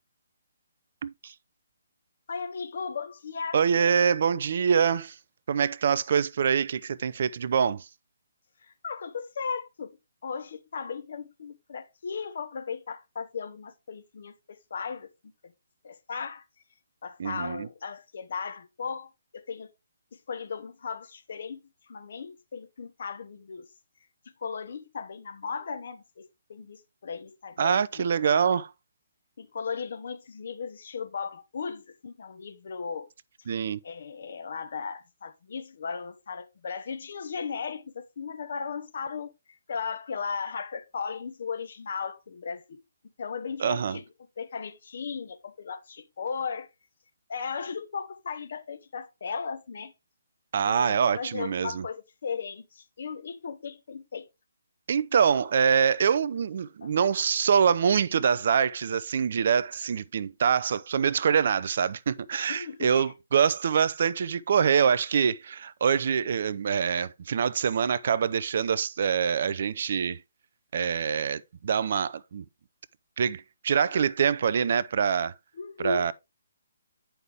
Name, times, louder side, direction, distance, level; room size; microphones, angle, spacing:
voice 1, 1.0-1.3 3.5-5.2 5.5-7.9 17.2-17.7 27.6-28.7 33.5-33.8 43.6-44.0 50.5-51.9 54.9-70.2 70.7-72.4 73.2-75.3 75.8-76.1, right 7 dB, 45° right, 0.4 m, -25 dB
voice 2, 2.3-3.6 8.6-10.0 10.2-15.1 15.8-16.4 17.0-19.7 20.3-21.6 21.9-23.7 24.4-28.1 28.3-28.5 29.4-33.1 33.8-39.3 39.7-42.8 43.2-44.1 44.4-46.7 47.3-49.9 50.6-54.3 56.8-56.9 62.5-63.1 75.5-76.1, left 5 dB, 50° left, 1.0 m, -36 dB
9.1 x 5.6 x 3.4 m
figure-of-eight pair, 135°, 0 cm